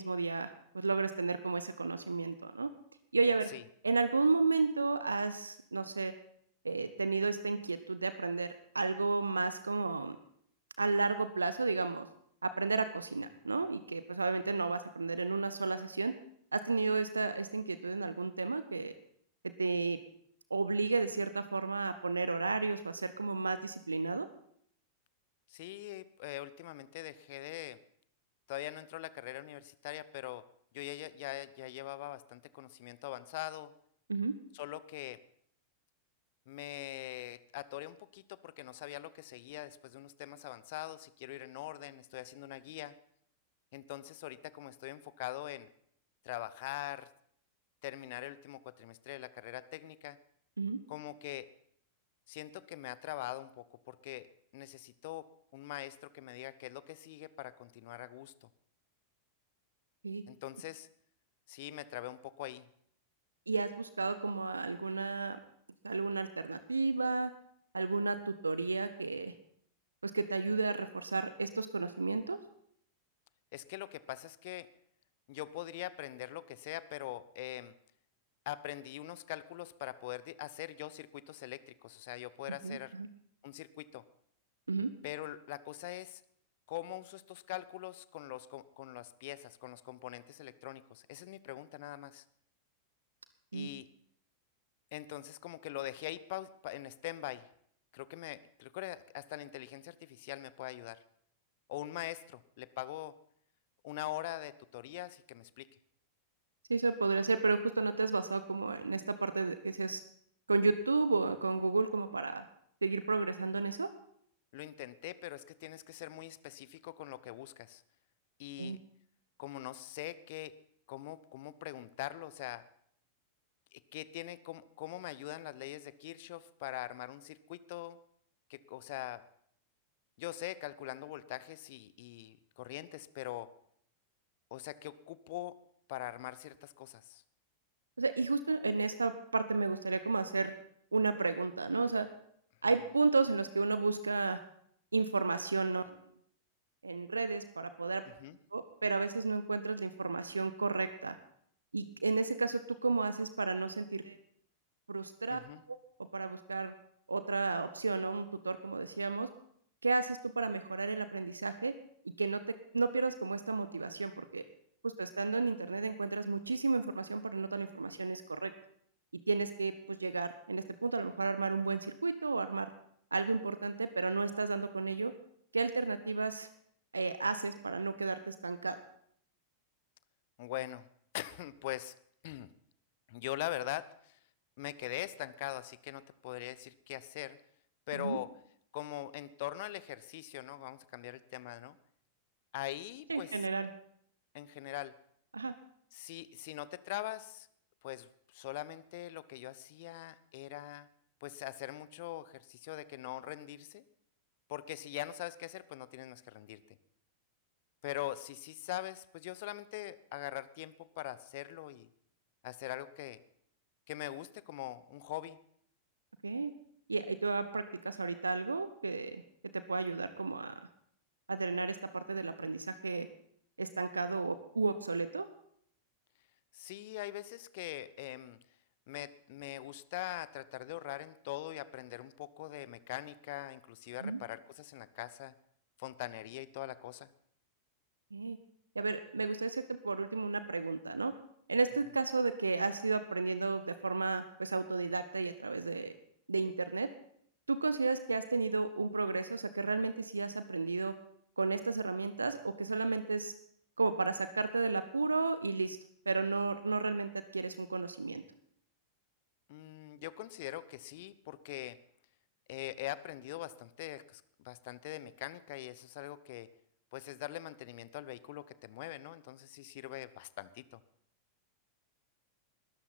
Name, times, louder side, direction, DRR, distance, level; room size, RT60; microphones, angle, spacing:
voice 1, 0.0-2.7 3.1-3.5 3.8-6.1 6.6-8.5 8.7-10.2 10.8-12.1 12.4-16.1 16.5-18.9 19.6-20.0 20.5-24.3 34.1-34.4 50.6-50.8 60.0-60.2 63.5-65.4 65.8-67.3 67.7-69.3 70.0-72.4 82.6-83.1 84.7-84.9 93.5-93.7 106.7-110.0 110.5-112.5 112.8-113.9 118.6-118.8 138.0-140.5 140.9-142.1 142.6-144.4 144.9-145.9 146.8-148.0 148.5-151.2 151.7-154.2 154.9-155.4 155.7-155.8 156.1-156.7 157.1-159.3 159.8-161.7 162.2-162.4 162.7-164.4 164.8-168.5 169.3-172.7 173.1-175.1 175.5-176.5 176.9-178.8 188.0-188.2 193.1-193.7 195.3-195.5 216.2-216.5 216.9-219.2 219.5-220.5 221.3-223.1 223.6-225.3 234.0-234.2 238.1-238.4 238.8-241.1 241.5-245.9 246.3-246.9 247.5-250.9 251.4-253.3 253.8-255.8 256.1-258.2, right 3 dB, 80° right, 13 dB, 0.7 m, -32 dB
voice 2, 25.5-27.8 28.5-30.4 30.7-33.7 34.5-35.2 36.5-42.9 43.7-45.7 46.2-47.1 47.8-50.2 50.9-51.5 52.3-54.3 54.5-55.3 55.5-58.5 60.3-60.9 61.5-62.7 73.5-74.7 75.3-77.7 78.5-82.9 83.4-84.0 85.0-86.2 86.7-92.2 93.5-93.9 94.9-97.5 97.9-101.0 101.7-103.1 103.8-105.7 114.5-117.8 118.4-118.8 119.4-120.5 120.9-122.6 123.7-128.0 128.5-129.2 130.2-133.5 134.5-135.6 135.9-137.2 148.2-148.4 155.3-155.6 180.4-180.9 181.1-182.0 182.2-182.5 183.1-184.2 184.6-187.4 187.9-188.3 188.7-191.8 192.5-193.5 194.3-194.9 195.9-197.5 197.8-200.9 201.2-203.8 204.5-206.6 207.8-211.9 212.4-213.2 213.9-215.4 226.5-228.4 228.9-235.3 235.8-237.1 259.5-261.8 262.5-266.5 266.9-270.8, left 15 dB, 50° left, 18 dB, 0.7 m, -42 dB
20.5 x 13.0 x 4.1 m, 0.65 s
figure-of-eight pair, 90°, 0 cm